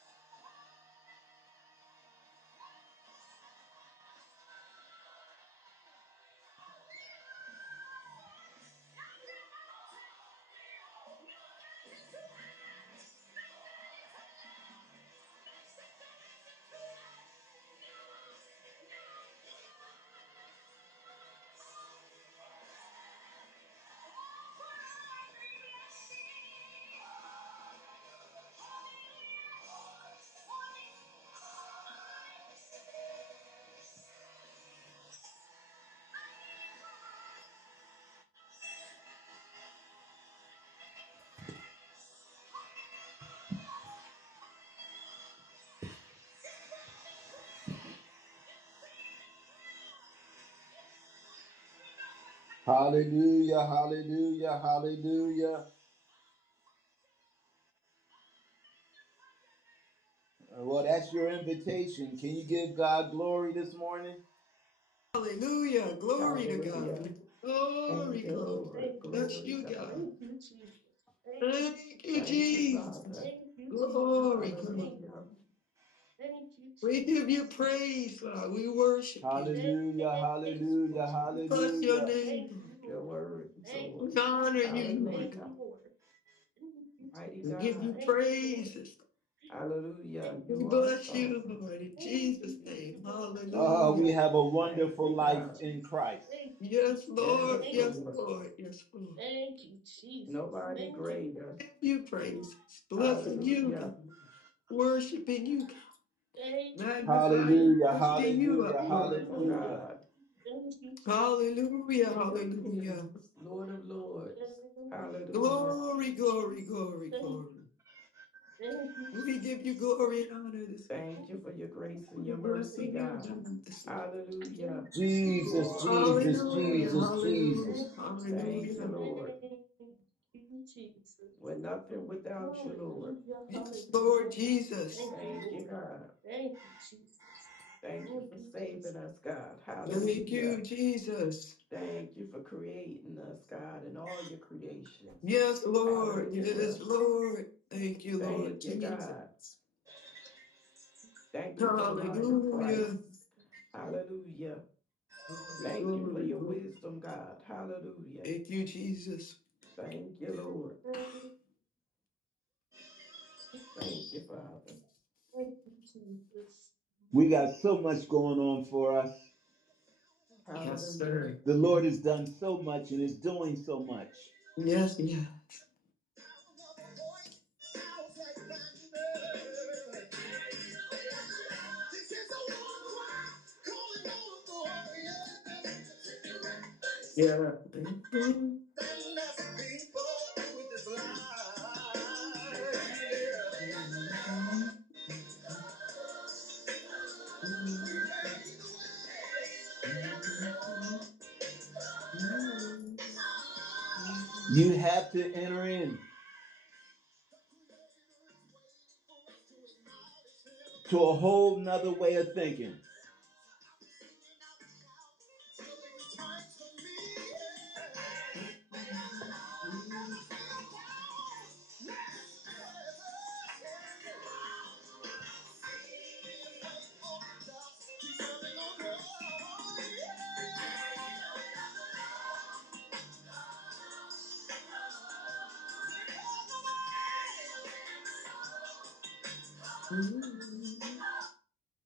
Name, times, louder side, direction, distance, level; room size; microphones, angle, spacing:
voice 1, 0.0-55.9 58.2-58.3 58.6-59.3 59.7-59.8 60.5-64.2 79.2-82.1 93.5-96.3 104.3-104.5 107.1-109.8 117.9-118.6 119.1-119.4 124.9-127.8 135.3-135.4 137.2-138.1 141.8-142.0 144.1-144.3 149.9-150.9 153.5-153.6 155.1-155.8 159.6-159.8 162.7-163.9 167.1-169.3 171.5-174.6 176.2-187.2 188.1-188.3 188.8-206.9 207.7-207.9 208.5-241.3, right 3 dB, 15° right, 0.3 m, -36 dB
voice 2, 65.1-67.1 67.4-68.6 69.1-70.0 71.4-73.2 73.7-74.9 76.8-79.5 81.5-82.6 84.0-85.3 87.4-88.8 90.5-94.1 96.6-99.2 101.6-103.9 104.7-105.9 106.8-109.5 111.1-113.1 115.3-117.4 119.1-120.9 122.2-123.8 125.8-128.9 133.5-133.6 133.9-135.0 139.9-141.5 145.2-147.4 147.7-149.0 151.6-153.0 155.3-156.5 158.2-159.3 160.9-161.1 163.8-164.2 170.5-171.3 171.7-171.8 174.6-175.6 187.2-188.6 193.6-194.7 195.1-195.2 195.5-195.6 197.4-198.1 199.8-201.0 202.1-203.2 204.0-204.5 218.3-219.4 219.6-220.2 239.9-241.0, left 6 dB, 45° left, 0.5 m, -33 dB
voice 3, 66.2-67.1 67.9-70.0 72.1-73.3 74.3-75.2 80.4-80.5 80.9-81.3 82.9-84.0 84.6-85.5 87.1-88.0 89.5-91.3 94.6-95.6 97.2-98.1 100.3-101.6 103.0-103.9 108.9-110.0 112.1-114.3 114.9-115.7 120.9-123.3 123.9-124.8 125.2-126.9 128.3-129.3 131.4-133.1 135.1-136.1 137.8-138.1 138.5-140.6 141.7-145.2 145.9-146.8 148.2-149.3 151.3-152.8 153.7-154.6 155.6-158.3 159.8-160.7 163.8-164.8 170.3-171.3, equal, 5° left, 0.8 m, -42 dB
voice 4, 68.7-69.5 69.9-70.7 71.2-71.7 73.1-74.0 74.7-75.0 76.2-77.1 78.4-78.5 79.5-81.2 82.2-83.1 83.6-83.9 84.2-84.6 85.0-85.8 86.6-87.1 87.4-87.5 87.9-88.8 89.4-89.5 90.2-91.0 92.0-94.2 95.0-95.8 96.3-96.5 96.9-97.0 97.5-97.8 99.2-100.3 100.7-101.3 102.0-102.4 106.4-107.1 107.5-107.8 108.2-108.4 108.8-109.7 110.4-111.2 112.4-112.5 114.4-115.1 115.9-116.6 117.1-117.4 118.6-119.3 120.1-120.2 121.2-121.4 122.7-122.9 123.3-123.4 124.6-125.4 125.9-126.2 127.6-128.1 128.9-129.9 130.3-131.3 132.4-134.6 134.9-135.7 136.2-137.1 138.0-138.8 145.1-145.2 146.4-146.5 151.0-151.1 160.5-160.6 160.8-161.3 163.5-163.6 164.7-164.8 165.3-165.5 165.9-166.7 167.1-167.2 174.7-174.8, right 4 dB, 60° right, 0.8 m, -44 dB
2.2 x 2.2 x 3.0 m
cardioid pair, 90°, 20 cm